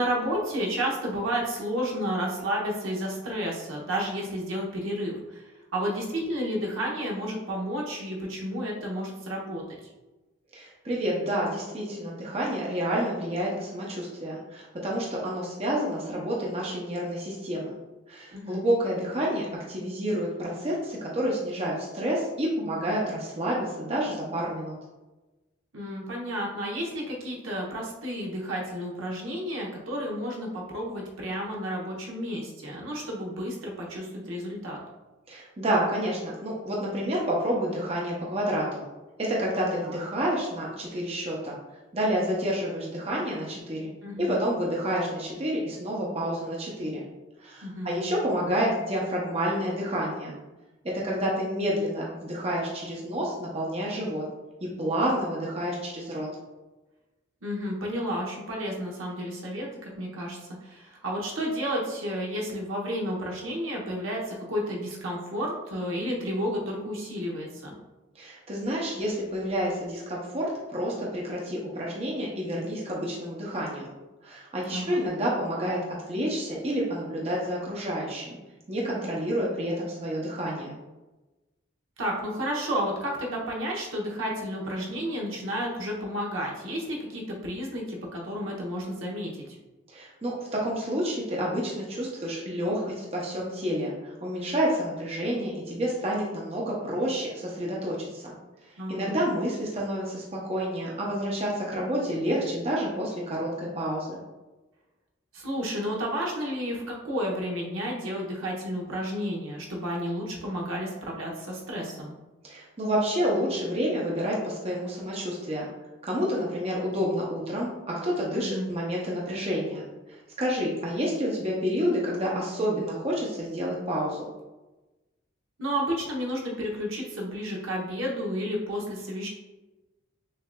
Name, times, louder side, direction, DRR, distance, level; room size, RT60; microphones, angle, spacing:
voice 1, 0.0-5.4 5.7-9.6 18.3-18.6 25.7-34.8 39.8-40.0 44.0-44.4 47.6-47.9 57.4-59.7 60.0-67.7 74.7-75.0 82.0-89.3 98.8-99.2 105.3-112.1 118.3-118.6 125.6-129.3, equal, 85° right, -2 dB, 1.0 m, -31 dB
voice 2, 10.5-17.7 18.1-24.8 35.3-38.8 39.2-41.5 41.9-43.9 44.2-47.0 47.4-50.3 50.8-54.2 54.8-56.3 68.2-73.9 74.2-75.8 76.1-78.4 78.7-80.7 89.9-98.3 98.9-100.2 100.5-104.2 112.4-115.7 116.0-124.3, equal, 30° right, -4 dB, 0.7 m, -29 dB
6.4 x 2.5 x 2.2 m, 1.1 s
head